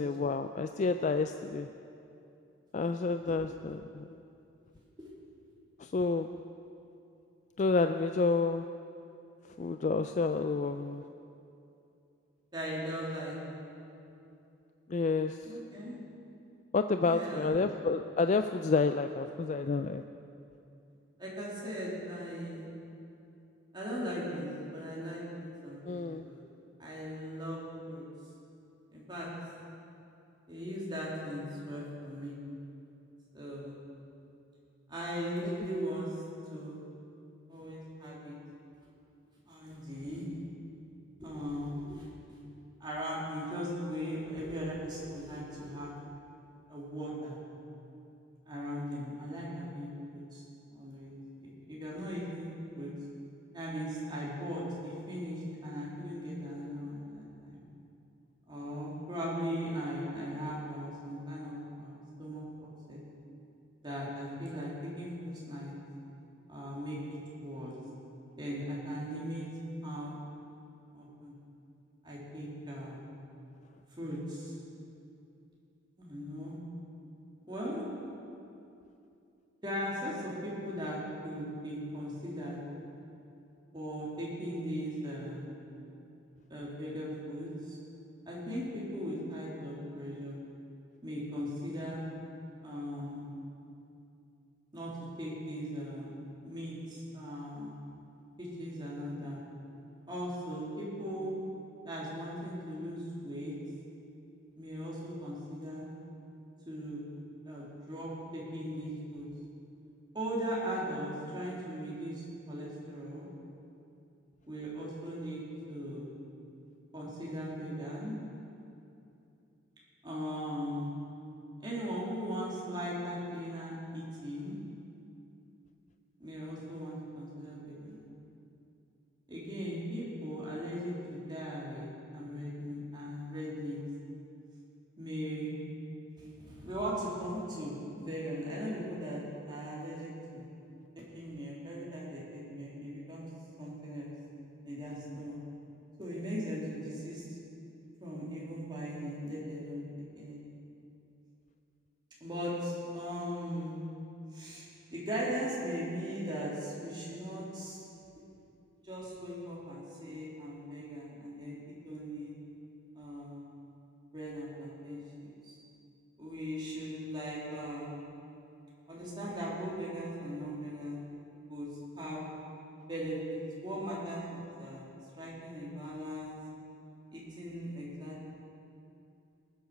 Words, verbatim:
wow, así está esse. Así está. So, to that major food also. Died or died. Yes. Okay. What about you? Are Yeah. there fo- are there foods that you like and foods that you don't like? Like I said, I I don't like beans, but I like fruits and Mm. vegetables. I love fruits. In fact, they use that to inspire for me. So I lately want to always have it handy um, around me, just the way every other person would like to have a water around them. I like having fruits always. If if I'm not eating fruits, that means I bought, it finished, and I couldn't get another one at that time. Or probably I I have uh, some kind of uh, stomach upset that I feel like taking fruits might uh, make it worse. Then I can limit how often I take uh, fruits. You know, well, there are sets of people that could be considered for taking these uh, uh, vegan foods. I think people with high blood pressure may consider um, not to take these uh, meats, um, fishes, and all that. Also, people that's wanting to lose weight may also consider to uh, drop taking these foods. Older adults trying to reduce cholesterol will also need to consider vegan. Um, anyone who wants lighter, cleaner eating may also want to consider vegan food. Again, people allergic to dairy and red m- and red meat may may want to come to vegan. I know people that are allergic to taking milk. Every time they take milk, it becomes something else in their stomach. So it makes them to desist from even buying it, let alone taking it. But um, the guidance may be that we should not just wake up and say I'm vegan and then eat only uh, bread and plantain chips. We should like uh, understand that both vegans and non-vegan foods have benefits. What matters is uh, striking a balance, eating exact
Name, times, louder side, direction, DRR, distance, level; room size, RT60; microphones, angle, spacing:
voice 1, 0.0-1.7 2.7-4.0 5.8-6.3 7.6-8.6 9.6-11.0 14.9-15.4 16.7-20.0 25.9-26.3, left 4 dB, 35° left, 8 dB, 0.3 m, -29 dB
voice 2, 2.9-3.3 5.0-5.1 12.5-13.4 15.4-16.0 17.0-17.6 21.2-22.6 23.7-26.4 26.8-27.6 27.9-28.0 28.9-29.3 30.5-32.3 33.3-33.8 34.9-36.1 36.5-36.8 37.5-38.3 39.5-40.3 41.2-42.1 42.8-45.9 46.7-47.4 48.4-50.4 50.7-51.2 51.7-52.9 53.5-57.6 58.5-63.0 63.8-65.7 66.5-67.0 67.4-67.7 68.4-69.5 69.8-70.2 70.9-71.4 72.0-73.0 74.0-74.5 76.0-76.6 77.5-77.8 79.6-82.6 83.7-85.5 86.5-87.8 88.2-90.4 91.0-92.0 92.6-93.3 94.7-94.9 95.2-96.1 96.4-97.8 98.4-99.4 100.1-101.3 101.8-103.5 104.6-105.9 106.7-107.1 107.4-109.3 110.1-113.3 114.5-115.4 115.7-116.1 116.9-118.2 120.0-120.9 121.6-124.6 126.2-128.0 129.3-133.8 135.0-135.5 136.2-139.2 139.4-140.4 141.1-143.3 143.6-144.1 144.6-145.4 146.0-147.2 148.0-149.8 150.1-150.4 152.2-153.8 154.3-157.8 158.8-161.6 161.8-162.3 162.9-163.5 164.1-165.6 166.2-167.9 168.9-171.0 171.5-171.7 171.9-172.2 172.9-174.9 175.2-176.4 177.1-178.2, equal, 20° right, -6 dB, 3.3 m, -39 dB
19.5 x 8.0 x 6.6 m, 2.7 s
head